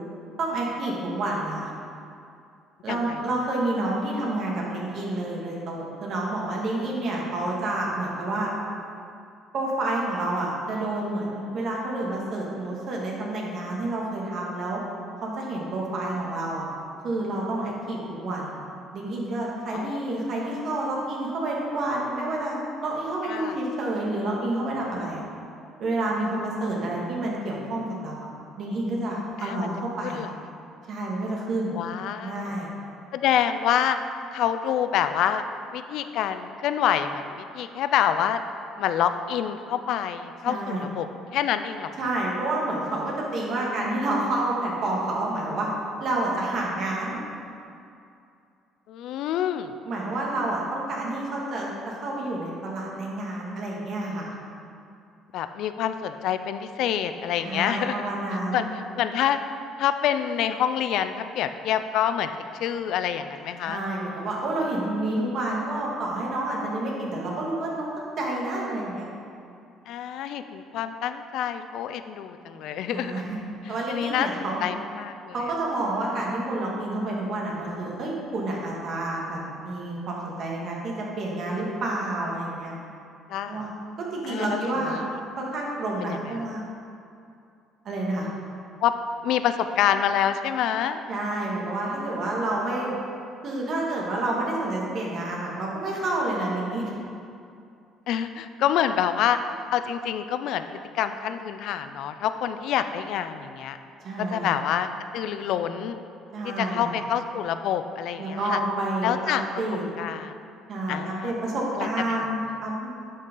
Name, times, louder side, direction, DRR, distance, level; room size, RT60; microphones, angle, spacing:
voice 1, 0.4-1.7 2.8-8.5 9.5-14.8 15.2-16.7 17.0-18.6 18.9-22.5 22.8-25.2 25.8-28.3 28.6-30.2 30.9-31.8 32.2-32.7 40.5-40.9 42.0-45.7 46.0-47.2 49.9-54.3 57.4-58.7 63.6-69.1 72.9-73.4 73.7-74.6 75.3-82.7 83.5-83.7 84.0-85.0 85.4-86.6 87.8-88.3 91.1-93.0 93.4-97.0 104.0-104.5 106.3-106.9 108.2-109.8 110.7-112.9, right 2 dB, 55° right, -3 dB, 2.1 m, -29 dB
voice 2, 2.9-3.2 19.7-20.1 23.3-23.6 29.4-29.7 30.0-30.3 31.7-32.6 33.1-34.0 34.3-35.4 35.7-38.4 38.8-41.1 41.3-42.1 48.9-49.7 55.3-58.1 58.5-59.4 59.8-62.3 62.6-63.8 69.9-73.1 73.7-75.3 83.3-83.6 84.2-85.0 86.1-86.2 88.8-88.9 89.2-91.0 98.1-99.4 99.7-100.6 100.9-103.8 104.2-104.9 105.1-106.0 106.6-108.6 109.0-109.4 110.0-110.3 110.9-111.3 111.8-112.3, left 9 dB, 70° left, 10 dB, 0.5 m, -27 dB
10.5 x 6.4 x 3.9 m, 2.5 s
cardioid pair, 105°, 0 cm